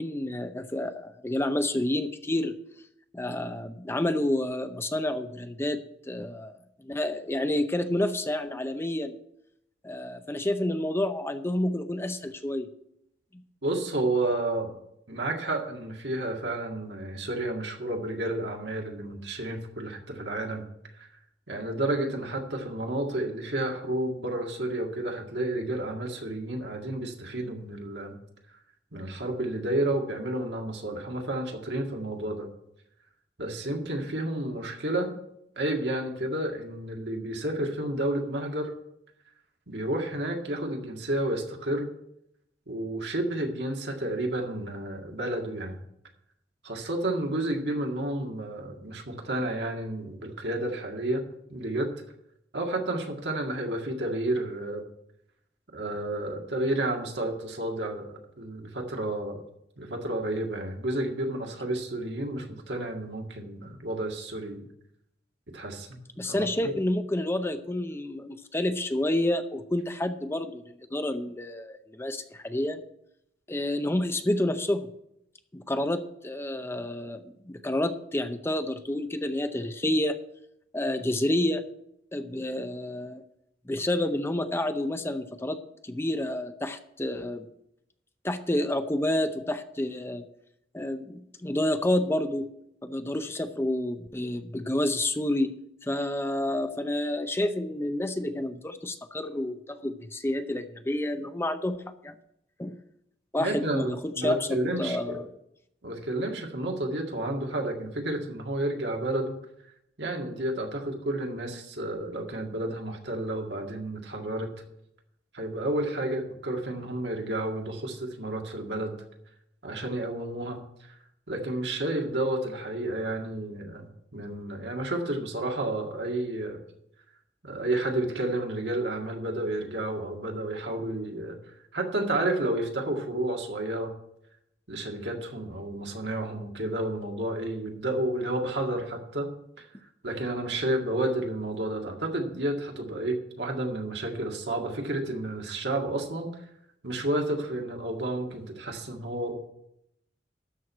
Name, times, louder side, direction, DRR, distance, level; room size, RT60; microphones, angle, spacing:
voice 1, 0.0-2.5 3.1-5.8 6.1-6.5 6.8-9.2 9.8-12.7 66.2-72.8 73.5-74.9 75.5-80.2 80.7-81.6 82.1-83.2 83.7-85.6 85.8-87.5 88.2-90.2 90.7-92.5 92.8-95.5 95.8-101.8 102.0-102.1 102.6-102.8 103.3-105.2, left 1 dB, 15° left, 9 dB, 0.6 m, -29 dB
voice 2, 13.6-14.7 15.1-20.6 20.9-21.1 21.5-28.2 28.9-32.5 33.4-35.1 35.6-38.7 39.7-41.9 42.7-45.8 46.6-51.2 51.5-51.9 52.5-54.8 55.7-59.4 59.8-64.7 65.5-66.7 103.4-105.2 105.8-109.3 110.0-114.5 115.3-118.9 119.6-121.0 121.3-126.6 127.4-131.4 131.7-133.9 134.7-139.3 139.6-139.7 140.0-146.4 146.8-149.3, right 1 dB, 80° right, 2 dB, 2.0 m, -31 dB
12.5 x 4.7 x 8.4 m, 0.77 s
head